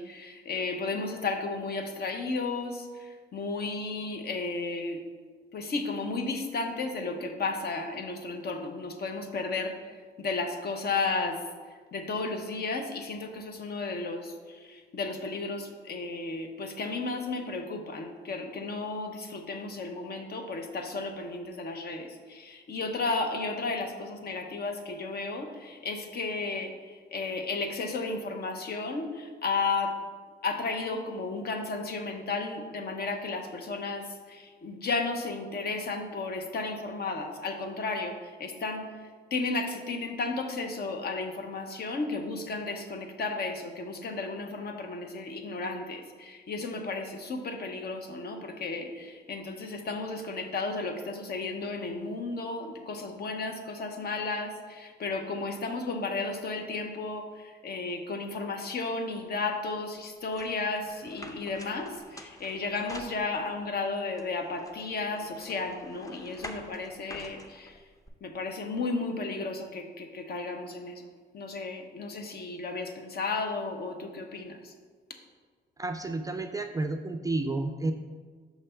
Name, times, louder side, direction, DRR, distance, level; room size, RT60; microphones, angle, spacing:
voice 1, 0.0-5.0 5.5-9.7 10.2-11.4 11.9-26.7 27.1-29.9 30.4-38.9 39.3-67.8 68.2-71.1 71.3-74.7, left 3 dB, 50° left, 5 dB, 0.8 m, -33 dB
sound 1, 60.3-63.7 64.2-68.1, left 1 dB, 15° left, 0.7 m, -47 dB
voice 2, 75.8-77.9, right 2 dB, 20° right, 6 dB, 0.4 m, -31 dB
5.9 x 3.3 x 5.5 m, 1.5 s
cardioid pair, 90°, 20 cm